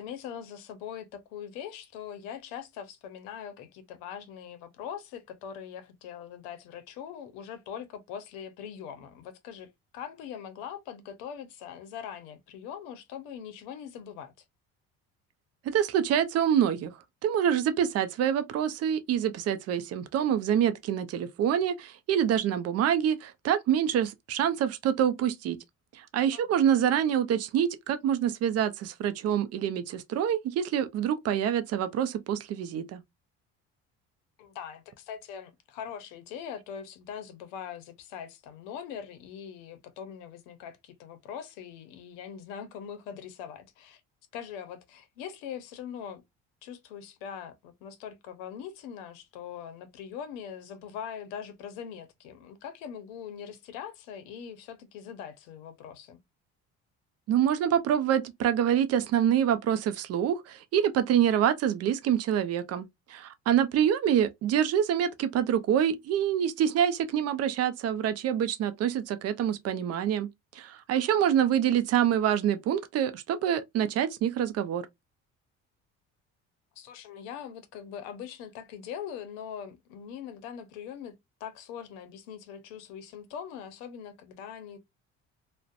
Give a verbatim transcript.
Заметила за собой такую вещь, что я часто вспоминаю какие-то важные вопросы, которые я хотела задать врачу уже только после приема. Вот скажи, как бы я могла подготовиться заранее к приему, чтобы ничего не забывать? Это случается у многих. Ты можешь записать свои вопросы и записать свои симптомы в заметки на телефоне или даже на бумаге, так меньше с- шансов что-то упустить. А еще можно заранее уточнить, как можно связаться с врачом или медсестрой, если вдруг появятся вопросы после визита. Да, это, кстати, хорошая идея, а то я всегда забываю записать там номер, и потом у меня возникают какие-то вопросы, и и я не знаю, кому их адресовать. Скажи, а вот если я все равно чувствую себя вот настолько волнительно, что на приеме забываю даже про заметки, м, как я могу не растеряться и все-таки задать свои вопросы? Ну, можно попробовать проговорить основные вопросы вслух или потренироваться с близким человеком. А на приеме держи заметки под рукой и не стесняйся к ним обращаться. Врачи обычно относятся к этому с пониманием. А еще можно выделить самые важные пункты, чтобы начать с них разговор. Слушай, ну я вот как бы обычно так и делаю, но мне иногда на приеме так сложно объяснить врачу свои симптомы, особенно когда они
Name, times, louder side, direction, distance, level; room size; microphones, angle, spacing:
voice 1, 0.0-14.3 26.3-26.4 34.4-44.0 44.3-46.2 46.6-56.2 76.8-84.8, left 8 dB, 85° left, 0.6 m, -42 dB
voice 2, 15.7-16.9 17.2-25.6 25.9-33.0 57.3-70.3 70.6-74.9, right 9 dB, 50° right, 0.4 m, -26 dB
2.5 x 2.1 x 2.4 m
supercardioid pair, 80°, 32 cm